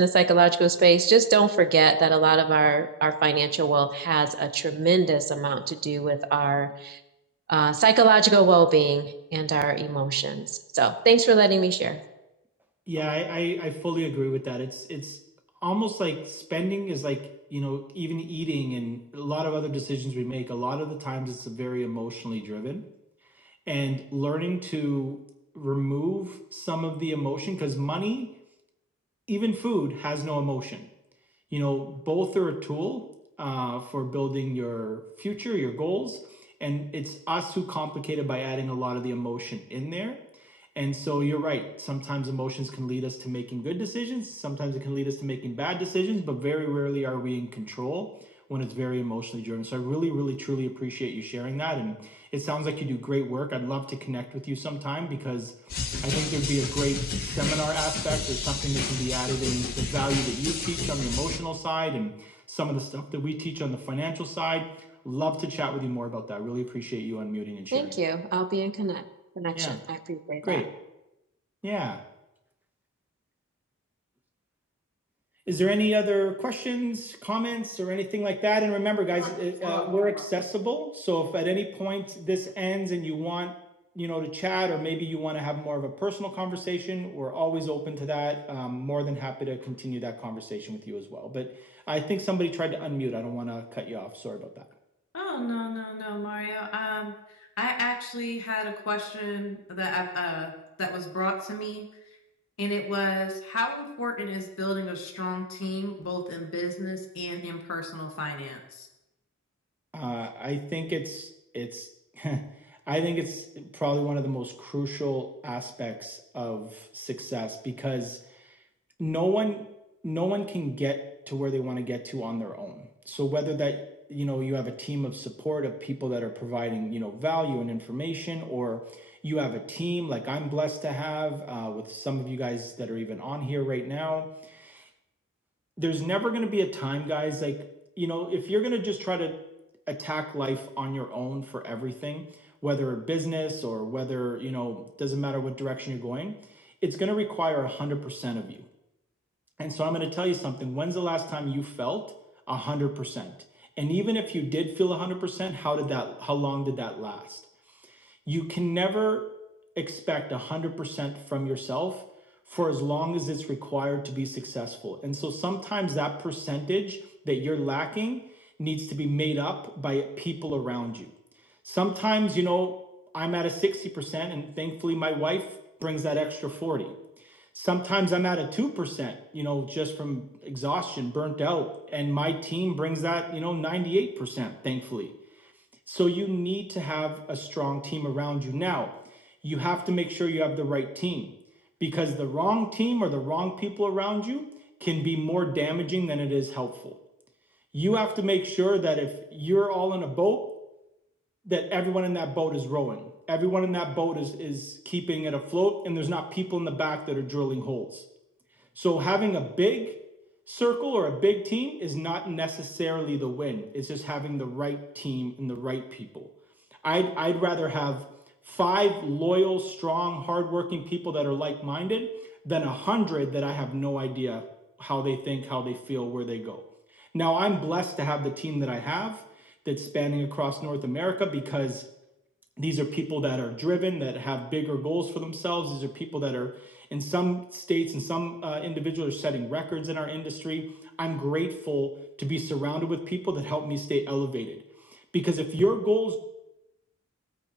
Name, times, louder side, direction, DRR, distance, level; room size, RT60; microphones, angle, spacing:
voice 1, 0.0-7.0 7.5-10.5 10.7-12.0 67.7-69.0 69.4-70.6, right 5 dB, 45° right, 12 dB, 0.6 m, -21 dB
voice 2, 12.9-15.2 15.6-17.2 17.5-22.8 23.7-25.2 25.5-28.3 29.3-30.9 31.5-33.0 33.4-36.2 36.6-40.2 40.4-48.1 48.5-64.7 65.0-68.0 69.5-69.8 70.4-70.7 71.6-72.0 75.5-83.5 83.9-94.6 109.9-111.9 112.2-112.4 112.9-118.2 119.0-119.7 120.0-121.0 121.3-123.8 124.1-134.8 135.8-137.6 138.0-139.4 139.9-142.3 142.6-146.3 146.8-148.6 149.6-152.0 152.5-153.3 153.8-157.4 158.3-159.3 159.8-162.0 162.5-167.0 167.2-168.2 168.6-171.1 171.6-172.8 173.1-175.4 175.8-176.9 177.5-185.1 185.9-188.9 189.4-191.3 191.8-194.5 194.8-197.0 197.7-200.4 201.4-208.0 208.8-209.9 210.5-216.3 216.8-218.0 218.5-222.1 222.4-224.5 224.8-226.6 227.0-229.2 229.7-231.8 232.6-240.7 241.0-241.9 242.2-244.6 244.9-246.2, right 1 dB, 10° right, 5 dB, 0.9 m, -29 dB
sound 1, 55.7-61.4, left 4 dB, 45° left, 0.8 m, -31 dB
voice 3, 79.1-80.2 95.1-100.5 100.8-101.9 102.6-108.9, left 1 dB, 85° left, 3 dB, 1.6 m, -32 dB
18.0 x 8.4 x 3.0 m, 0.90 s
head